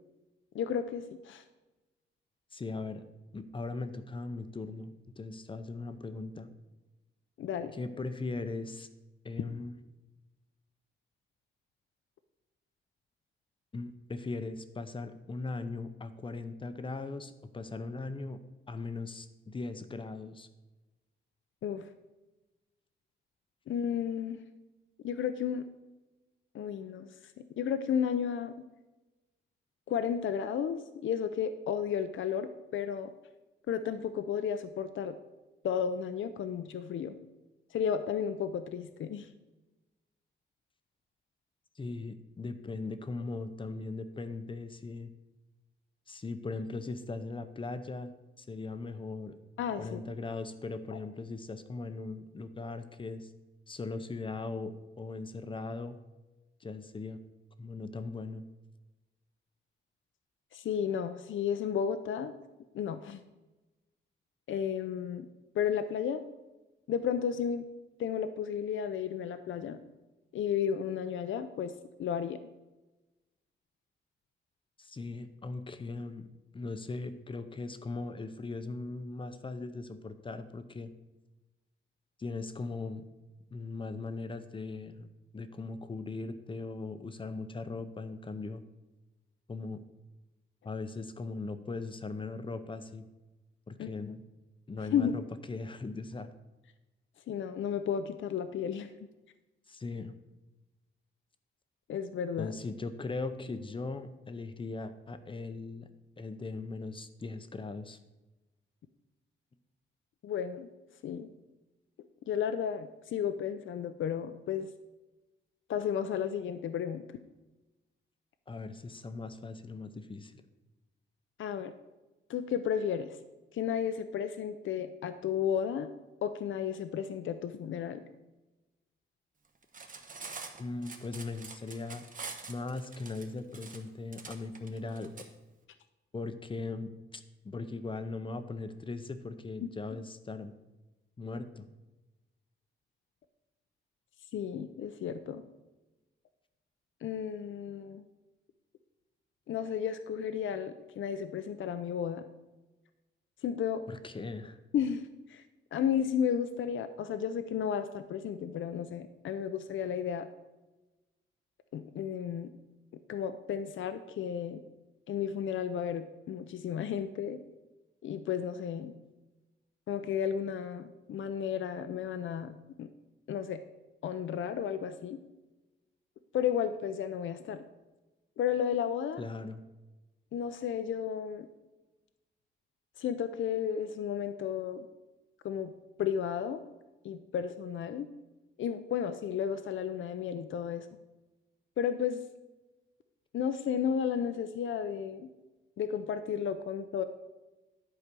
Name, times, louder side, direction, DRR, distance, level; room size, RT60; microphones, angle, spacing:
voice 1, 0.5-1.4 7.4-7.7 21.6-21.9 23.7-24.4 25.0-25.7 26.5-27.1 27.6-28.6 29.9-33.1 33.7-35.2 35.6-37.1 37.7-39.3 49.6-50.0 60.5-62.3 62.7-63.2 64.5-65.3 65.5-66.2 66.9-67.6 68.0-69.8 70.3-71.7 72.0-72.4 93.8-94.1 94.9-95.2 97.3-98.9 101.9-102.5 110.2-110.7 111.0-111.3 112.3-114.7 115.7-117.1 121.4-121.7 122.3-123.2 123.5-125.9 126.2-128.0 144.3-145.4 147.0-148.0 149.5-152.3 153.4-153.8 154.7-155.0 155.3-155.4 155.7-160.3 161.7-162.5 163.1-164.6 165.1-167.4 168.0-168.9 169.9-172.9 173.3-173.6 174.0-175.2 176.3-177.6 178.4-179.2 180.3-181.5 183.0-184.9 185.4-185.7 186.0-186.6 187.0-188.1 188.6-190.9 191.8-192.2 193.3-195.3 195.8-197.0, left 8 dB, 75° left, 10 dB, 0.5 m, -33 dB
voice 2, 2.5-3.0 3.3-6.5 7.8-8.9 9.2-9.7 13.7-18.4 18.7-20.5 41.8-45.1 46.1-48.1 48.4-49.4 49.7-53.3 53.7-56.0 56.6-57.2 57.6-58.5 74.8-76.3 76.5-80.9 82.2-83.0 83.5-85.1 85.3-88.6 89.5-89.8 90.6-93.1 93.7-94.2 94.7-95.2 95.5-96.3 99.7-100.2 102.4-105.9 106.2-108.0 118.5-120.4 130.6-132.0 132.5-135.1 136.1-140.5 141.2-141.7 153.9-154.6 179.2-179.6, left 3 dB, 25° left, 10 dB, 0.6 m, -39 dB
Cutlery silverware, 129.6-135.3, right 4 dB, 40° right, 1.1 m, -45 dB
11.0 x 4.9 x 6.8 m, 1.1 s
wide cardioid pair, 155°, 20 cm